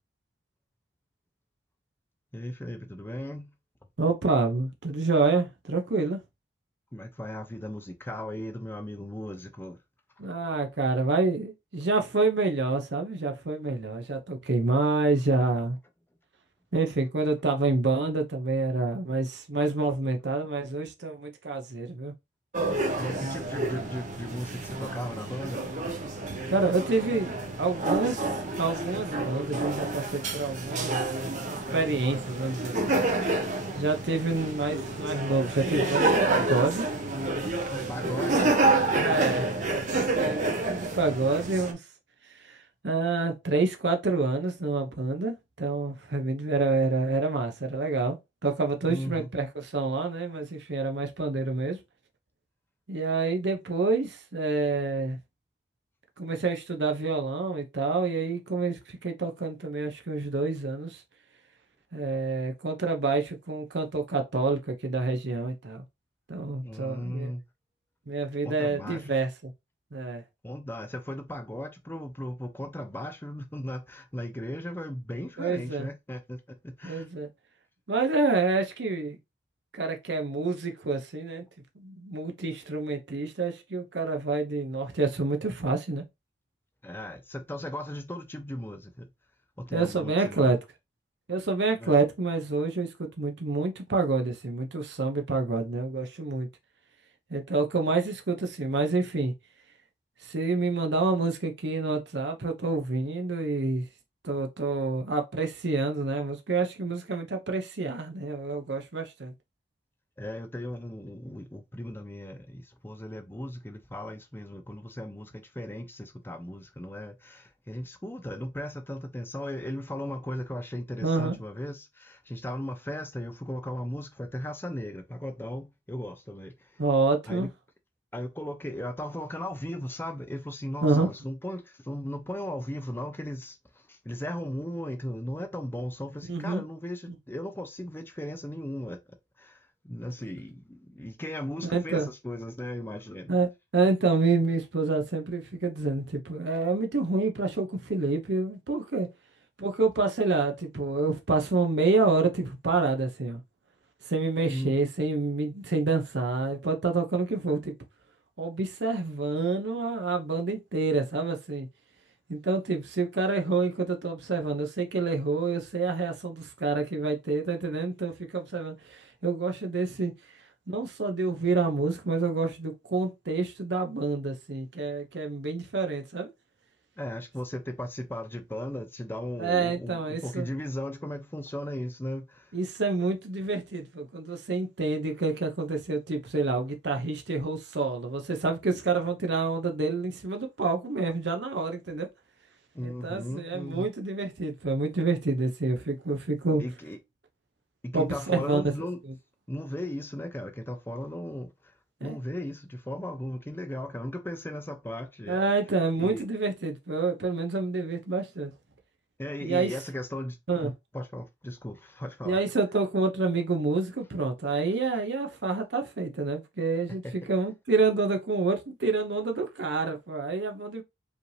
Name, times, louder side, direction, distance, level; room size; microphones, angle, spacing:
voice 1, 2.3-3.5 6.9-9.8 22.9-25.9 37.7-39.1 48.9-49.3 66.6-67.4 68.4-69.1 70.4-77.1 86.8-89.1 89.6-90.6 91.8-92.0 110.2-126.8 127.3-127.5 128.1-139.0 139.4-143.4 154.5-154.7 177.0-182.5 192.7-193.9 196.6-197.0 197.8-199.0 199.5-201.7 202.0-205.4 206.0-206.2 209.2-212.4 217.0-217.1, left 1 dB, 10° left, 0.6 m, -37 dB
voice 2, 4.0-6.2 10.2-15.8 16.7-22.1 26.5-28.3 28.6-31.0 31.7-33.1 33.8-36.8 38.1-38.4 39.0-41.8 42.5-42.6 42.8-48.2 48.4-51.8 52.9-55.2 56.2-61.0 61.9-65.8 66.3-67.3 68.1-69.5 69.9-70.2 75.4-75.9 76.8-77.3 77.9-79.2 79.7-81.4 81.8-86.0 89.7-90.6 91.3-96.5 97.3-99.3 100.2-103.8 104.2-109.3 121.0-121.4 126.8-127.5 130.8-131.1 136.3-136.6 141.7-142.1 143.3-143.5 143.7-149.1 149.6-153.4 154.1-157.7 158.4-161.7 162.3-170.1 170.7-176.3 179.4-180.5 182.5-192.1 192.8-196.6 197.9-198.6 202.0-202.2 205.3-208.5 209.4-209.7 210.5-210.7 212.2-220.8, right 3 dB, 80° right, 0.8 m, -28 dB
sound 1, 22.5-41.7, right 2 dB, 45° right, 0.8 m, -29 dB
5.0 x 2.7 x 3.2 m
head